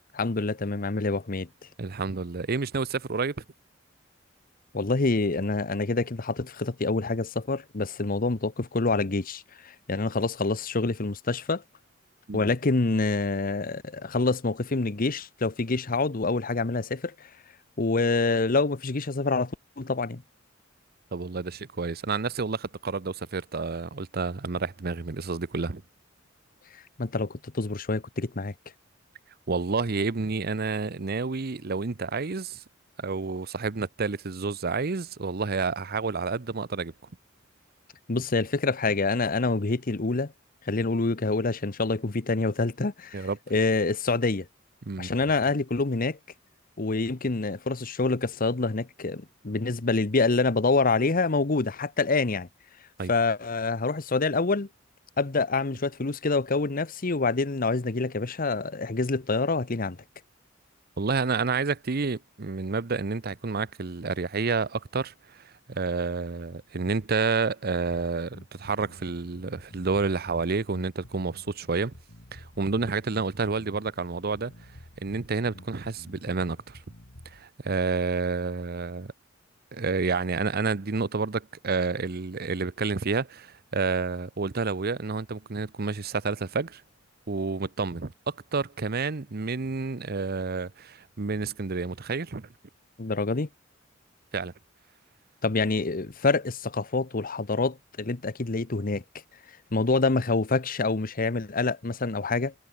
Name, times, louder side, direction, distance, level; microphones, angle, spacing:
voice 1, 0.1-1.5 4.7-11.6 12.3-17.3 17.8-20.2 27.0-28.5 38.1-40.3 40.7-44.5 45.0-46.2 46.8-52.5 53.1-54.7 55.2-60.0 93.0-93.5 95.4-99.0 99.7-102.5, left 3 dB, 45° left, 0.9 m, -26 dB
voice 2, 1.8-3.4 12.3-12.4 21.1-25.8 29.5-32.6 33.0-36.9 43.1-43.4 44.9-45.1 53.0-53.1 61.0-71.9 72.3-74.5 75.0-76.8 77.3-79.1 79.7-86.8 87.3-92.5 94.3-94.5, right 4 dB, 50° right, 0.8 m, -29 dB
Bass guitar, 68.3-77.5, left 1 dB, 65° left, 2.7 m, -50 dB
head